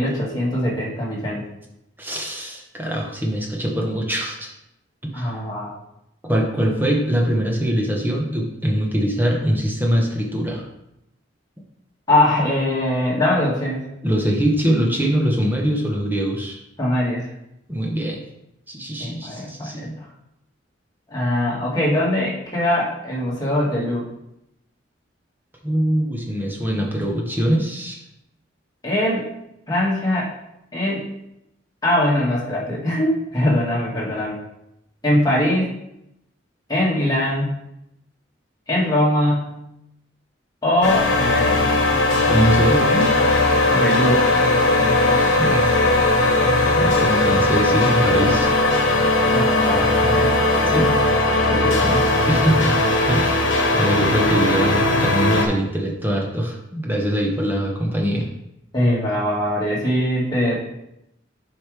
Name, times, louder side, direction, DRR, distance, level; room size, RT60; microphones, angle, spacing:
voice 1, 0.0-1.4 5.1-5.7 12.1-13.9 16.8-17.3 19.0-19.9 21.1-24.1 28.8-29.3 29.7-30.3 30.7-31.1 31.8-34.4 35.0-35.7 36.7-37.6 38.7-39.6 40.6-41.8 43.7-44.3 49.3-50.4 50.6-51.0 51.5-52.1 58.7-60.6, left 1 dB, 20° left, -6 dB, 2.0 m, -22 dB
voice 2, 2.0-4.5 5.0-5.4 6.3-10.6 14.0-16.6 17.7-18.2 18.7-19.9 25.6-28.0 42.3-43.1 45.2-45.8 46.7-48.6 50.6-50.9 52.3-52.8 53.1-58.3, equal, 10° right, -1 dB, 1.1 m, -22 dB
sound 1, 40.8-55.5, left 2 dB, 85° left, 1.1 m, -18 dB
8.0 x 5.0 x 3.4 m, 0.85 s
head